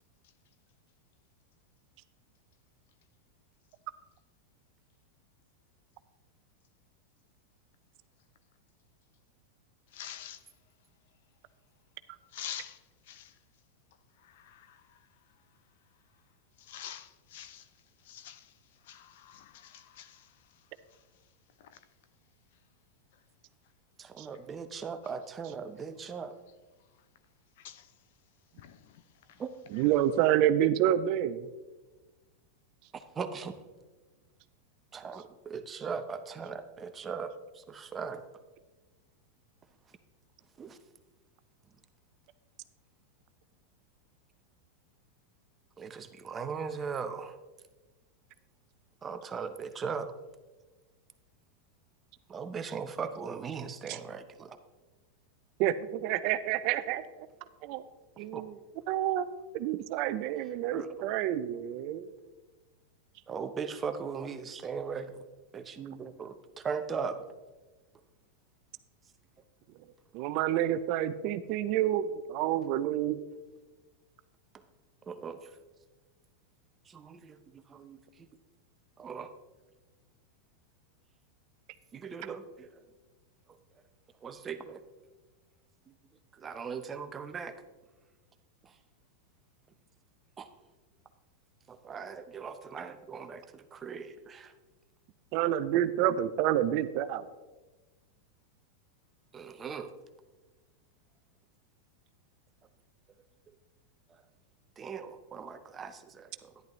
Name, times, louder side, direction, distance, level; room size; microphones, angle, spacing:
voice 1, 9.9-10.4 12.3-12.8 13.1-13.3 14.4-14.7 16.7-17.6 18.1-18.4 18.9-20.2 27.6-27.8 28.6-28.8, left 10 dB, 70° left, 0.7 m, -45 dB
voice 2, 24.0-26.3 29.4-29.5 32.9-33.6 34.9-38.2 39.9-40.0 40.6-40.8 45.8-47.4 49.0-50.1 52.3-54.6 58.2-58.4 60.7-60.9 63.3-65.2 65.5-67.3 74.5-74.6 75.1-75.6 76.8-78.3 79.0-79.3 81.9-82.8 83.5-83.6 84.2-84.8 85.9-86.0 86.3-87.6 88.6-88.8 90.4-90.5 91.7-94.5 99.3-99.9 103.5-103.6 104.1-104.2 104.8-106.6, right 6 dB, 25° right, 0.8 m, -39 dB
voice 3, 29.7-31.5 53.9-54.0 55.6-57.0 57.6-57.8 58.2-58.5 58.9-59.3 59.5-62.1 70.1-73.2 95.3-97.2, right 12 dB, 55° right, 0.5 m, -28 dB
10.5 x 10.5 x 3.1 m
hypercardioid pair, 115°, 0 cm